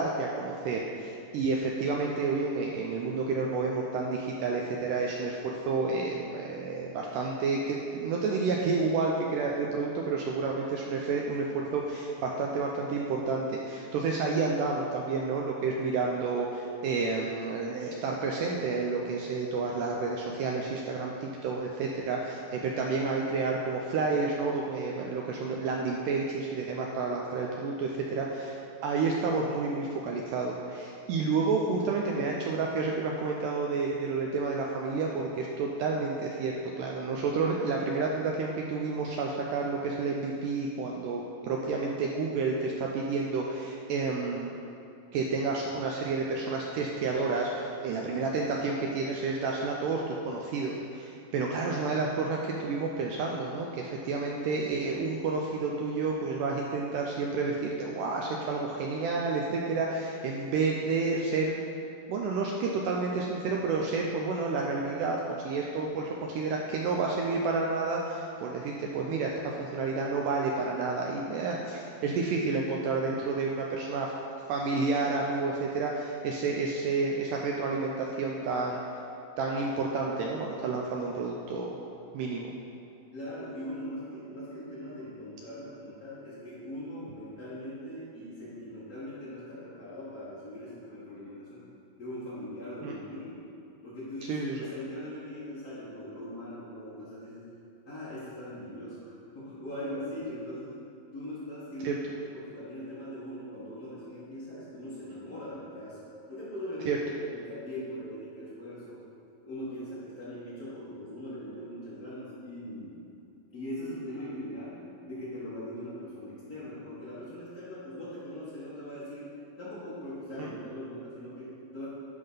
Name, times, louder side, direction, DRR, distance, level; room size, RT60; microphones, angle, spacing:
voice 1, 0.0-44.5 45.1-61.5 62.1-65.2 65.5-74.1 74.5-78.8 79.4-81.8 82.1-82.5 92.8-92.9 94.3-94.7 101.8-102.0 106.9-107.0 120.4-120.5, right 4 dB, 85° right, -1 dB, 1.9 m, -30 dB
voice 2, 83.1-91.6 92.0-93.4 93.8-97.5 97.8-100.7 101.1-102.0 102.3-106.0 106.3-109.0 109.4-112.9 113.5-114.7 115.0-119.3 119.6-121.9, left 1 dB, 55° left, -11 dB, 1.0 m, -40 dB
11.0 x 3.7 x 5.6 m, 2.6 s
omnidirectional pair, 4.2 m